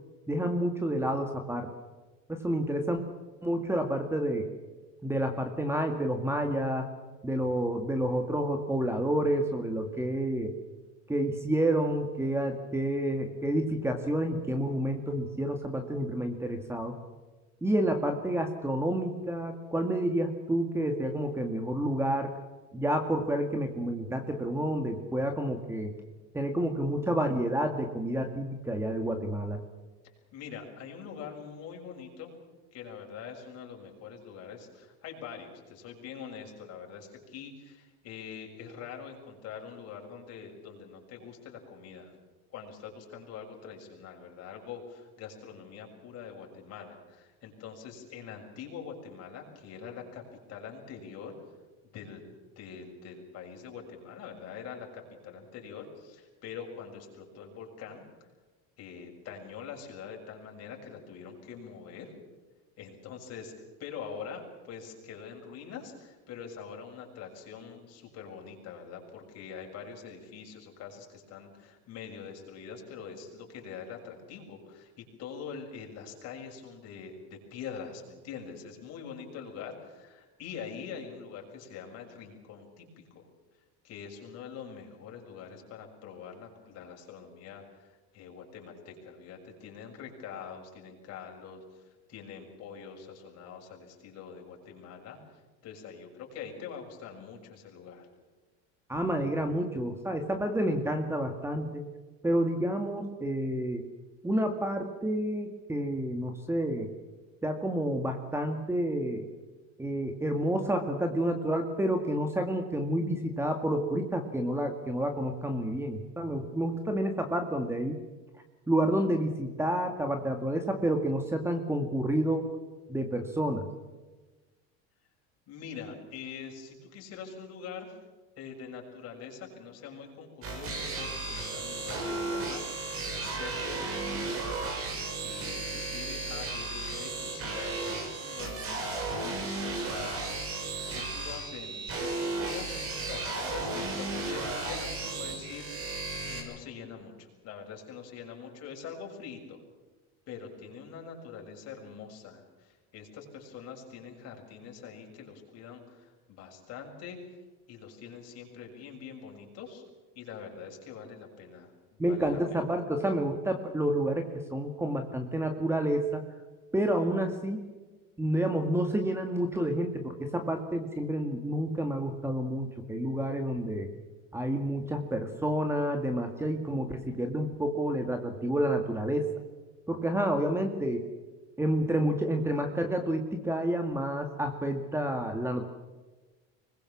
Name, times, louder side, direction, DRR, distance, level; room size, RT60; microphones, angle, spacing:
voice 1, 0.3-1.7 2.3-3.0 3.4-4.5 5.0-6.9 7.2-10.5 11.1-17.0 17.6-22.3 22.7-25.9 26.3-29.6 98.9-101.9 102.2-103.8 104.2-106.9 107.4-109.3 109.8-118.0 118.7-122.4 122.9-123.7 162.0-166.2 166.7-167.6 168.2-173.9 174.3-179.3 179.9-181.0 181.6-185.7, right 1 dB, 10° right, 5 dB, 2.0 m, -29 dB
voice 2, 30.3-32.3 32.7-42.1 42.5-50.2 50.5-51.3 51.8-52.3 52.5-58.3 58.8-62.1 62.8-63.5 63.8-82.9 83.1-83.3 83.8-91.8 92.1-95.2 95.6-98.1 125.5-128.0 128.4-134.8 135.2-140.2 140.8-146.0 146.3-149.6 150.3-157.2 157.7-159.8 160.1-162.4, left 6 dB, 50° left, 1 dB, 6.8 m, -44 dB
sound 1, 130.4-146.4, right 3 dB, 40° right, 7.1 m, -34 dB
24.5 x 21.5 x 7.2 m, 1.2 s
cardioid pair, 135°, 33 cm